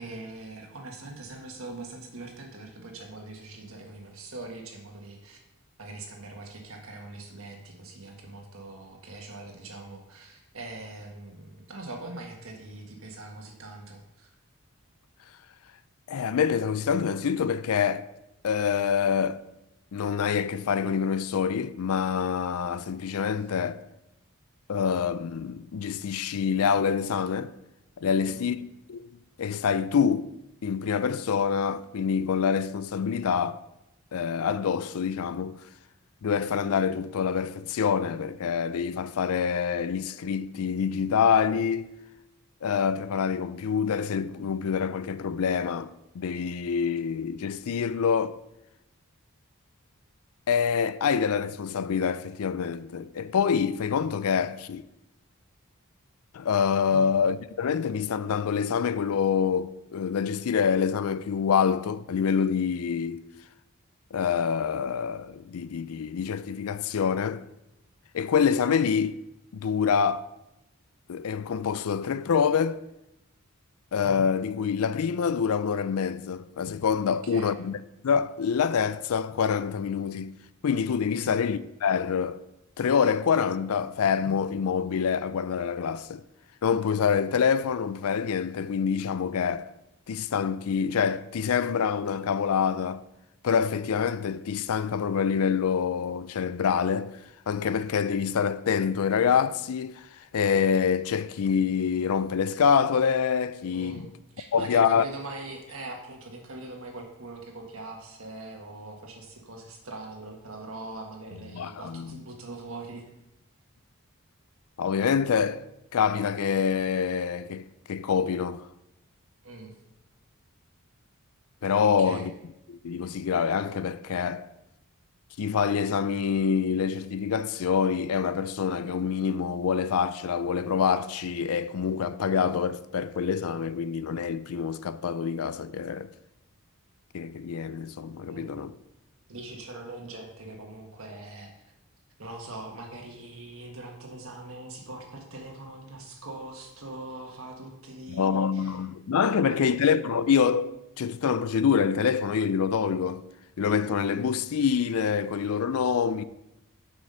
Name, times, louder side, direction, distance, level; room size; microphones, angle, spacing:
voice 1, 0.0-5.4 5.8-14.3 28.1-28.4 56.9-57.1 77.1-77.5 81.1-81.4 103.7-104.1 104.4-113.0 119.4-119.7 121.8-122.2 138.3-138.5 139.3-141.5 142.2-148.8 149.2-149.8, right 2 dB, 65° right, 1.7 m, -42 dB
voice 2, 16.1-18.1 18.4-19.4 19.9-23.8 24.7-27.6 28.0-28.6 28.9-30.4 30.6-33.6 34.1-35.6 36.2-41.9 42.6-48.4 50.5-54.9 56.3-63.2 64.1-67.5 68.1-69.2 69.5-70.3 71.1-72.8 73.9-80.3 80.6-82.4 82.8-86.2 86.6-89.7 90.1-93.0 93.4-97.2 97.5-100.1 100.3-104.1 104.5-105.0 111.5-112.1 114.8-115.7 115.9-118.7 121.6-122.3 122.7-124.5 125.4-136.1 137.1-138.8 148.1-153.2 153.6-156.2, left 6 dB, 75° left, 0.4 m, -26 dB
7.5 x 6.0 x 5.6 m
head